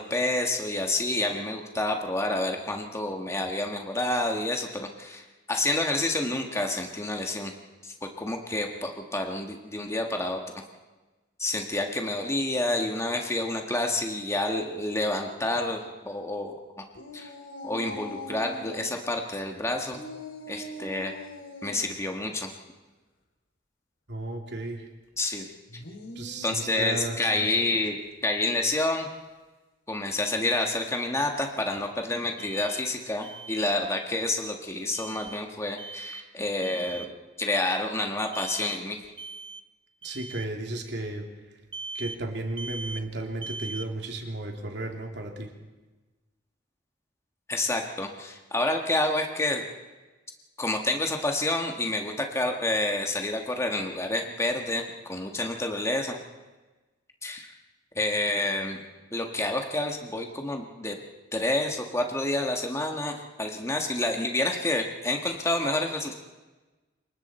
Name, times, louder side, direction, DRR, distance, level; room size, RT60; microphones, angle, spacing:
voice 1, 0.0-7.5 7.8-10.4 11.4-16.6 17.1-17.3 17.6-20.0 20.5-21.1 21.6-22.5 25.2-25.5 26.4-28.0 28.2-29.1 29.9-37.1 37.4-39.0 47.5-49.7 50.6-56.2 57.2-57.5 58.0-58.8 59.1-61.0 61.3-66.2, left 2 dB, 15° left, 3 dB, 1.6 m, -28 dB
sound 1, 16.9-18.9 19.9-21.9 25.7-27.9, left 1 dB, 85° left, 3.1 m, -42 dB
voice 2, 24.1-24.9 26.1-27.5 40.0-41.3 41.9-45.5, right 2 dB, 65° right, 2 dB, 3.0 m, -34 dB
Alarm, 32.4-32.8 33.2-33.7 34.9-35.4 35.8-36.3 36.6-37.1 38.3-38.8 39.2-39.6 40.0-40.5 41.7-42.2 42.6-43.0 43.4-43.9, right 3 dB, 25° right, 0.6 m, -40 dB
27.5 x 23.0 x 4.4 m, 1.2 s
head